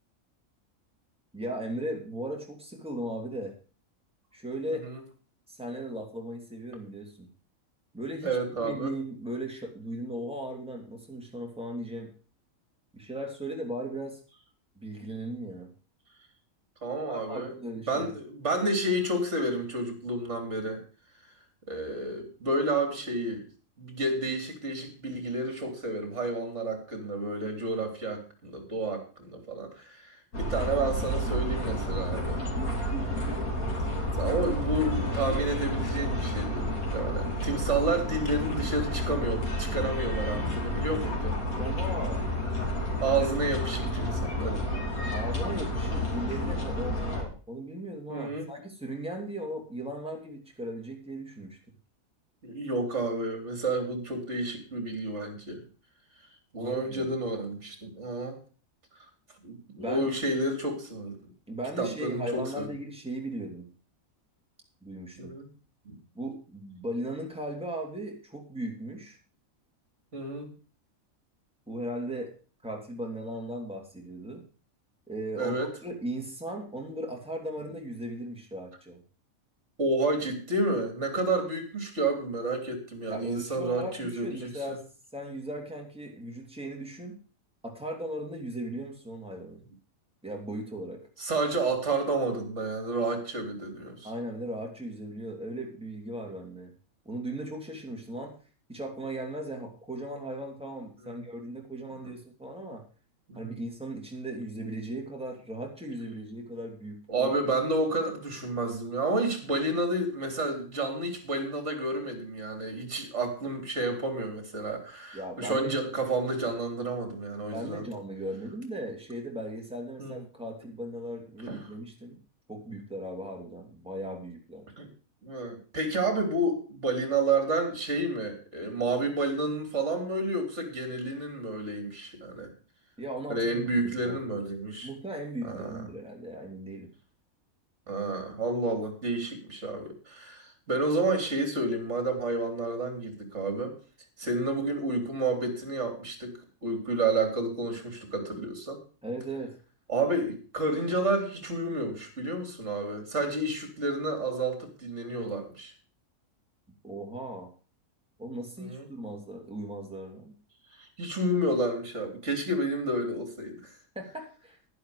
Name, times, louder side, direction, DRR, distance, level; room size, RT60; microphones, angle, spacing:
voice 1, 1.3-3.5 4.3-4.8 5.5-7.3 7.9-12.1 12.9-14.2 14.8-15.7 17.1-18.1 41.5-42.2 45.1-51.6 56.6-57.1 59.7-60.1 61.5-63.7 64.8-65.3 66.1-69.2 71.7-72.3 72.6-74.4 75.1-79.0 83.1-84.8 85.1-87.2 87.6-89.6 90.2-91.0 94.0-96.7 97.0-98.3 98.7-102.8 103.3-107.3 115.1-115.7 117.5-122.2 122.5-124.6 133.0-133.6 133.8-134.2 134.8-136.9 149.0-149.6 156.8-157.5 158.2-160.3 163.9-164.6, right 1 dB, 5° right, 0 dB, 3.3 m, -37 dB
voice 2, 8.2-8.9 16.8-17.5 17.9-20.8 21.7-23.5 23.8-32.4 34.1-41.4 43.0-44.7 48.1-48.5 52.4-55.6 56.5-58.4 59.4-61.3 61.8-62.7 65.2-65.5 65.9-66.0 70.1-70.5 75.4-75.7 79.8-84.6 91.2-94.1 101.0-101.2 101.9-102.1 103.3-103.6 107.1-117.9 120.0-120.2 121.5-121.6 124.8-124.9 125.2-132.5 133.3-134.9 135.4-135.8 137.9-143.8 144.2-148.8 149.9-155.7 158.6-158.9 160.7-163.7, right 2 dB, 55° right, 6 dB, 3.5 m, -30 dB
sound 1, 30.3-47.2, equal, 85° left, 3.8 m, -30 dB
11.0 x 11.0 x 5.0 m, 0.38 s
omnidirectional pair, 1.5 m